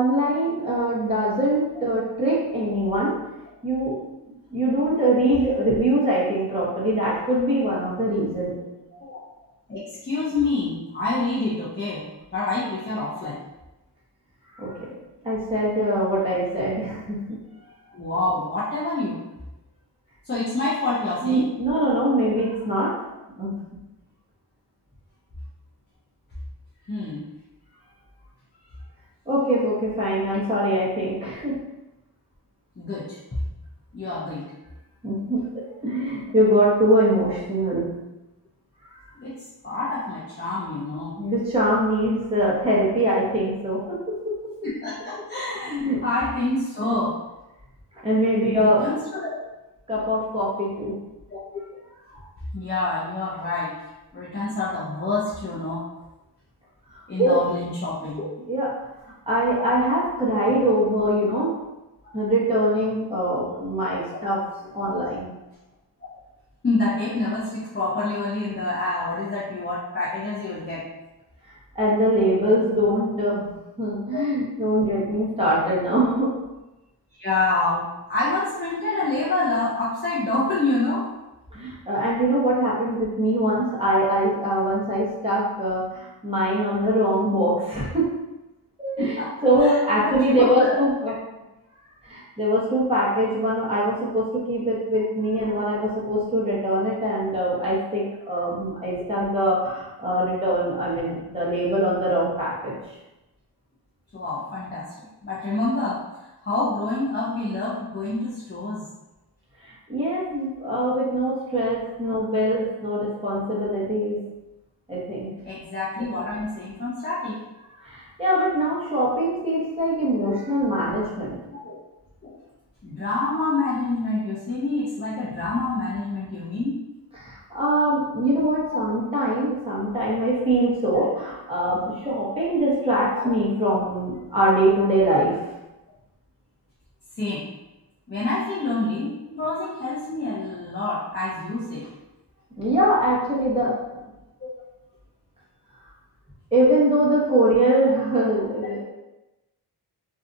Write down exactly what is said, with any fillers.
Online uh, doesn't uh, trick anyone. You you don't uh, read reviews, I think, properly. That could be one of the reason. Excuse me, I read it, okay? But I prefer offline. Okay, I said uh, what I said. Wow, whatever you. So it's my fault you're saying? No, no, no, maybe it's not. Hmm. Okay, okay, fine, I'm sorry, I think. Good. You agreed. You got too emotional. It's part of my charm, you know. The charm needs uh, therapy, I think so. I think so. And maybe a Because, cup of coffee too. yeah, you're right. Returns are the worst, you know, in the Oh, online shopping. yeah. I I have cried over, you know, returning uh, my stuffs online. The tape never sticks properly only in the, uh, what is that, you what packages you will get. And the labels don't uh, don't get me started now. Yeah, I once printed a label uh, upside down, you know. Uh, and you know what happened with me once? I I uh, once I stuck uh, mine on the wrong box. So Which actually there was box? two pa- there was two package. One I was supposed to keep it with me, and one I was supposed to return it. And uh, I stick um, I stuck the uh, return. I mean the label on the wrong package. Wow, fantastic. But remember how growing up we loved going to stores. Yes, uh, with no stress, no bills, no responsibilities. I think. Exactly what I'm saying from starting. Yeah, but now shopping feels like emotional management. Drama management, you see me, it's like a drama management, you mean? Um, you know what? Sometimes, sometimes I feel so. Uh, shopping distracts me from our day-to-day life. Same. When I feel lonely, browsing helps me a lot, as you say. Yeah, actually, the even though the courier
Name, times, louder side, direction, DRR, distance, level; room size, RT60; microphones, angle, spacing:
voice 1, 0.0-3.1 3.6-4.0 4.5-8.5 14.6-14.8 15.2-17.4 21.2-22.9 23.4-23.5 29.3-31.5 35.0-35.4 35.8-37.9 41.2-44.0 44.2-44.4 45.7-46.0 48.0-48.8 49.9-50.9 57.2-57.4 58.5-58.7 59.3-61.6 62.1-64.4 64.7-65.3 71.7-73.5 73.8-76.3 81.5-88.1 88.8-89.2 89.4-91.1 92.0-102.7 109.6-114.2 114.9-115.3 117.8-121.4 127.2-135.3 142.6-143.7 146.5-148.8, right 1 dB, 15° right, -7 dB, 0.9 m, -23 dB
voice 2, 9.7-12.0 12.3-13.4 17.9-19.2 20.2-21.5 26.9-27.2 32.8-33.2 33.9-34.5 39.2-39.3 39.6-41.2 44.6-47.2 48.5-49.4 51.3-51.4 52.5-53.8 54.1-55.8 57.1-58.3 60.4-60.5 64.6-65.0 66.0-66.1 66.6-70.8 74.1-74.2 74.7-74.8 77.2-81.1 89.0-90.7 95.5-95.6 104.1-104.9 105.2-106.0 106.4-108.8 115.4-117.4 121.5-121.8 122.2-122.4 122.8-126.8 129.2-129.3 130.2-130.3 130.9-131.1 131.5-131.6 133.1-133.3 137.2-137.5 138.1-141.9 148.6-148.8, left 2 dB, 25° left, -8 dB, 0.5 m, -27 dB
2.7 x 2.3 x 2.5 m, 0.98 s
wide cardioid pair, 100°, 42 cm